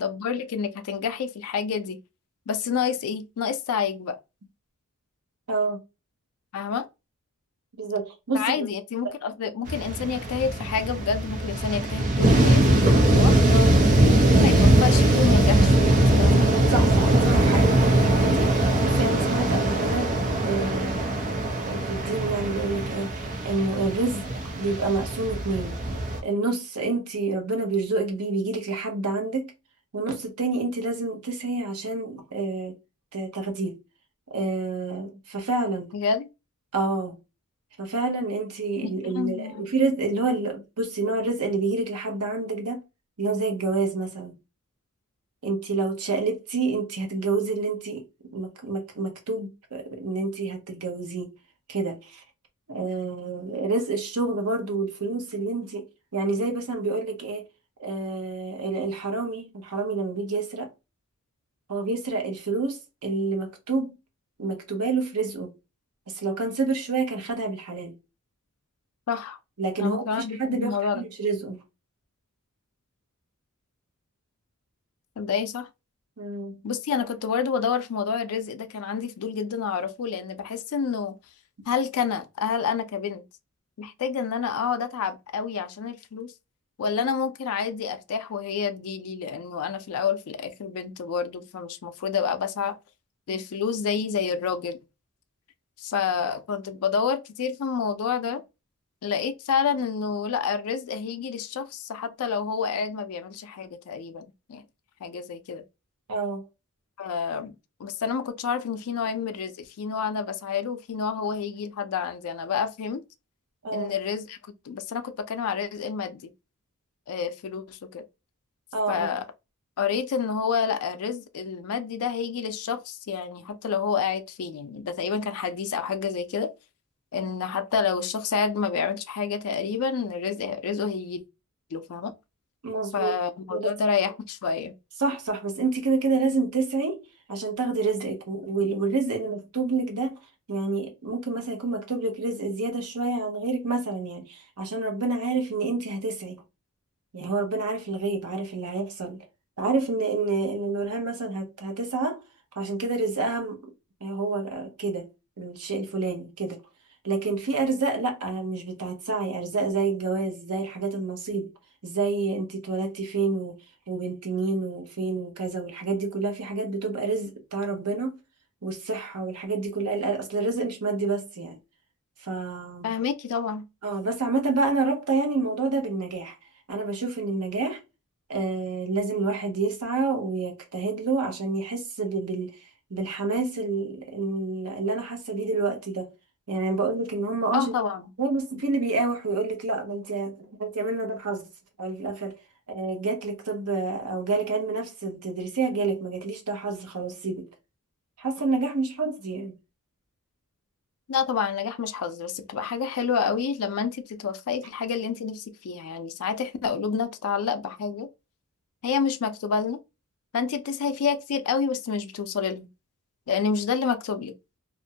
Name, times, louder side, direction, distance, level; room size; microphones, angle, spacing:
voice 1, 0.0-2.0 2.5-4.2 6.5-6.9 8.3-13.3 14.0-16.5 35.9-36.3 38.8-39.7 69.1-69.4 69.8-71.0 75.2-75.7 76.6-81.2 81.7-83.2 83.8-86.3 86.8-92.8 93.3-94.8 95.8-98.4 99.0-104.6 105.0-105.6 107.0-107.5 107.8-113.0 113.7-114.4 114.7-116.2 117.1-118.0 118.9-119.2 119.8-126.5 127.1-131.2 131.7-132.1 132.9-134.7 172.8-173.6 187.5-188.0 201.1-208.1 208.8-209.8 210.3-212.7 213.3-214.3, left 6 dB, 70° left, 0.4 m, -28 dB
voice 2, 5.5-5.8 7.8-8.7 9.0-9.1 13.5-13.8 16.2-18.5 18.8-20.1 20.4-21.2 21.6-23.1 23.4-24.3 24.5-25.7 26.2-29.5 29.9-32.8 33.1-33.8 34.3-35.9 36.7-37.2 37.8-42.8 43.2-44.4 45.4-48.0 48.3-51.3 51.7-52.2 52.7-55.8 56.1-57.5 57.8-60.7 61.7-63.9 64.4-65.5 66.1-67.9 69.6-71.6 76.2-76.6 106.1-106.4 113.6-113.9 118.7-119.1 132.6-133.1 133.5-133.7 135.0-137.0 137.3-140.2 140.5-146.4 147.1-149.2 149.6-152.2 152.6-153.6 154.0-155.1 155.4-156.6 157.0-161.5 161.8-163.5 163.9-168.2 168.6-171.6 172.2-173.0 173.8-176.4 176.7-177.8 178.3-182.5 182.9-186.1 186.5-187.7 188.2-191.5 191.8-192.3 192.7-197.5 198.2-199.5, right 3 dB, 85° right, 0.8 m, -28 dB
sound 1, 9.7-26.2, right 1 dB, 35° right, 0.6 m, -21 dB
2.5 x 2.1 x 2.7 m
head